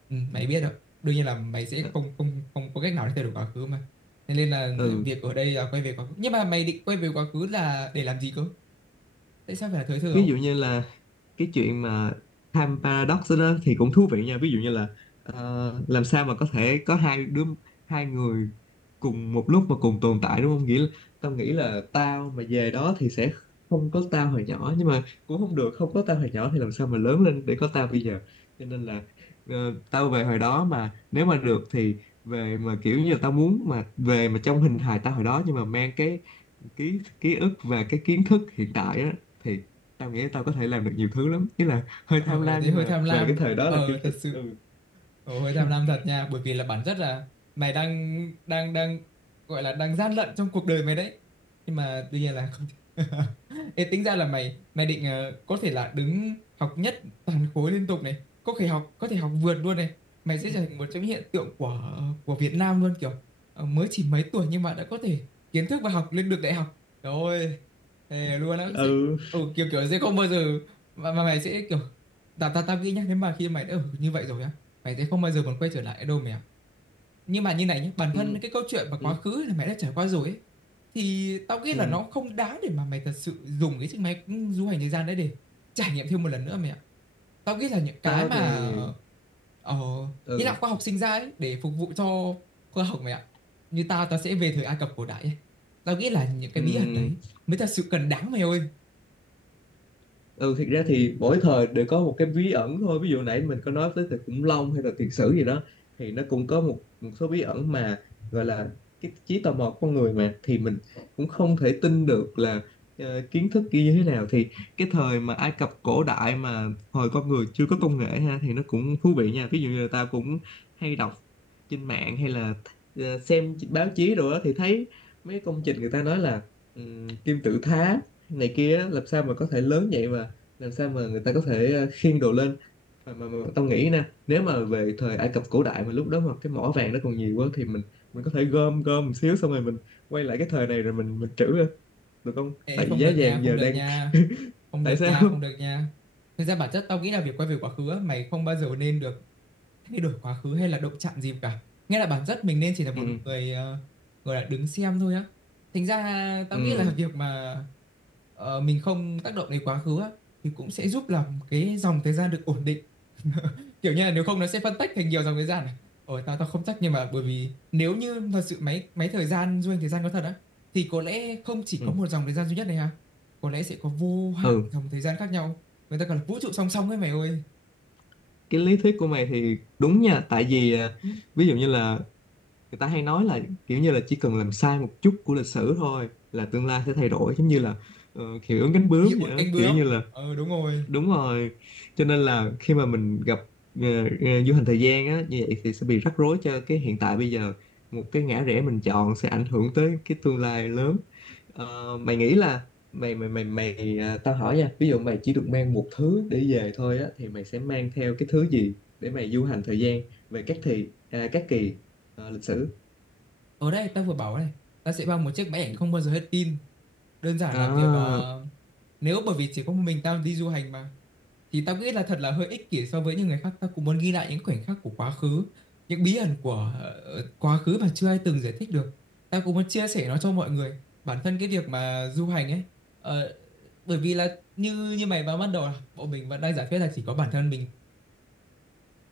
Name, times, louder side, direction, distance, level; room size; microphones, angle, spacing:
voice 1, 0.1-0.7 1.0-3.8 4.3-8.5 9.5-10.3 42.3-43.4 43.7-44.4 45.3-47.2 47.6-49.0 49.5-51.1 51.7-52.7 53.0-58.2 58.4-59.9 60.2-63.1 63.6-65.2 65.5-66.7 67.0-67.6 68.1-68.9 69.3-70.6 71.0-71.9 72.4-74.5 74.8-76.4 77.3-80.4 80.9-85.3 85.8-86.7 87.5-88.9 89.6-90.1 90.4-92.4 92.7-93.2 93.7-95.3 95.9-97.2 97.5-98.7 142.7-144.1 144.7-145.9 146.4-149.1 149.8-151.6 151.9-153.8 154.2-155.3 155.7-157.7 158.4-160.1 160.4-162.8 163.2-165.7 166.1-170.3 170.7-172.9 173.4-175.5 175.9-177.4 189.0-189.8 190.2-190.9 213.6-214.5 214.8-216.6 217.2-218.5 219.0-220.9 221.5-223.4 223.7-225.5 225.9-228.9 229.3-230.8 231.0-232.6 233.0-233.3 233.9-234.3 234.6-237.7, equal, 25° right, 1.5 m, -27 dB
voice 2, 10.1-11.0 11.4-12.2 12.5-17.6 17.9-18.5 19.0-23.4 23.7-28.2 28.6-32.0 32.3-36.4 36.8-39.2 39.4-39.6 40.0-44.0 44.3-44.5 45.3-45.8 60.5-60.6 68.7-69.4 78.1-78.4 79.0-79.2 81.7-82.0 88.1-88.9 90.3-90.5 96.6-97.1 100.4-105.6 106.0-108.0 108.3-108.7 109.0-112.6 113.0-121.2 121.7-122.5 123.0-126.4 126.8-128.0 128.3-130.3 130.6-132.6 133.1-137.8 138.1-141.7 142.2-144.5 144.8-145.4 152.9-153.2 156.5-156.9 171.8-172.0 174.4-174.7 178.5-182.0 182.8-190.0 190.9-193.4 193.7-197.5 197.9-202.6 202.9-208.7 209.0-210.0 210.3-211.8 212.2-212.7 217.5-218.2, left 3 dB, 25° left, 0.4 m, -24 dB
12.0 x 6.7 x 3.3 m
head